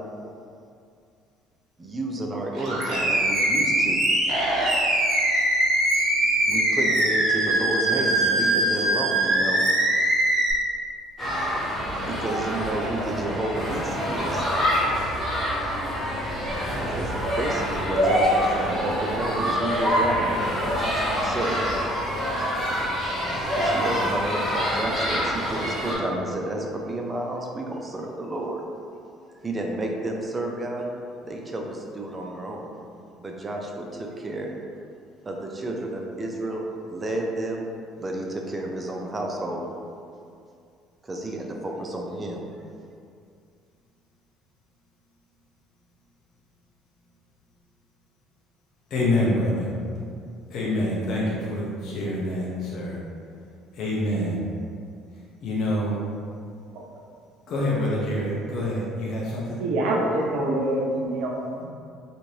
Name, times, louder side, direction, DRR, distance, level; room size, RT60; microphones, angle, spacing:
voice 1, 1.8-4.1 6.5-9.6 12.0-14.5 16.8-21.8 23.5-28.6 29.4-30.9 31.2-32.7 33.2-34.5 35.2-37.6 38.0-39.7 41.0-42.4, right 1 dB, 25° right, 0 dB, 0.4 m, -31 dB
Animal, 2.5-10.5, right 1 dB, 50° right, 1.0 m, -22 dB
sound 1, 11.2-26.0, equal, 5° right, 1.0 m, -26 dB
voice 2, 48.9-50.1 50.5-53.0 53.7-54.4 55.4-56.0 57.5-59.6, left 1 dB, 60° left, -5 dB, 0.6 m, -26 dB
voice 3, 59.6-61.6, right 1 dB, 75° right, -1 dB, 0.5 m, -25 dB
2.6 x 2.5 x 3.1 m, 2.4 s
supercardioid pair, 95°, 0 cm